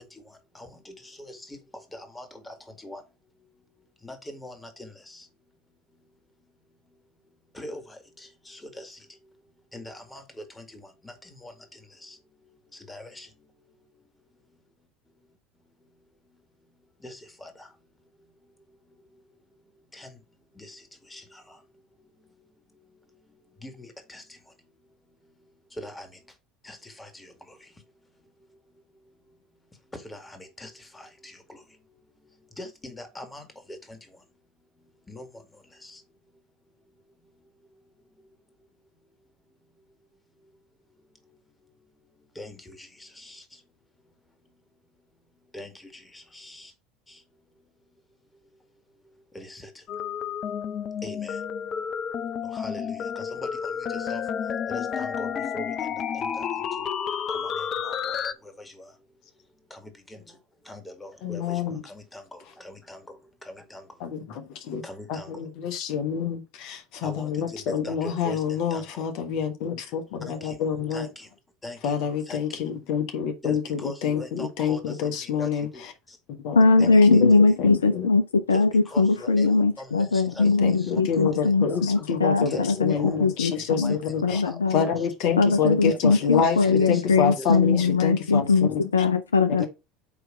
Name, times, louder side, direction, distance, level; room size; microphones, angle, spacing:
voice 1, 1.0-1.6 1.9-2.5 2.8-3.0 4.0-5.2 7.5-9.0 9.7-11.1 11.4-11.5 12.0-12.2 12.9-13.3 17.0-17.7 19.9-20.1 20.6-20.8 21.1-21.2 23.6-24.2 25.8-26.1 26.6-27.3 30.0-31.3 32.6-33.5 33.9-34.0 35.1-35.3 35.8-36.0 42.4-43.4 45.5-46.7 49.3-49.7 51.0-51.4 52.5-53.7 54.0-54.2 54.7-55.7 56.1-56.4 57.3-58.0 58.6-58.9 59.7-59.8 60.1-60.2 60.7-63.0 63.4-63.8 64.8-65.3 67.0-69.0 70.3-70.5 70.9-71.3 71.6-71.9 72.3-72.6 73.4-75.5 76.8-77.2 78.5-80.5 80.8-80.9 81.7-81.8 82.2-83.2 83.8-84.0 84.3-84.6 85.0-85.1 85.9-87.8 89.6-89.7, left 1 dB, 15° left, 2.0 m, -41 dB
sound 1, 49.9-58.3, left 7 dB, 40° left, 0.7 m, -31 dB
voice 2, 61.2-61.8 64.0-64.8 65.1-71.1 71.8-75.7 76.3-77.3 77.6-78.1 80.4-82.5 82.8-84.4 84.7-88.8 89.6-89.7, left 7 dB, 60° left, 1.2 m, -28 dB
voice 3, 76.5-83.5 83.8-84.0 84.2-84.8 85.4-89.7, left 4 dB, 85° left, 0.4 m, -21 dB
8.6 x 3.1 x 4.8 m
figure-of-eight pair, 70°, 0 cm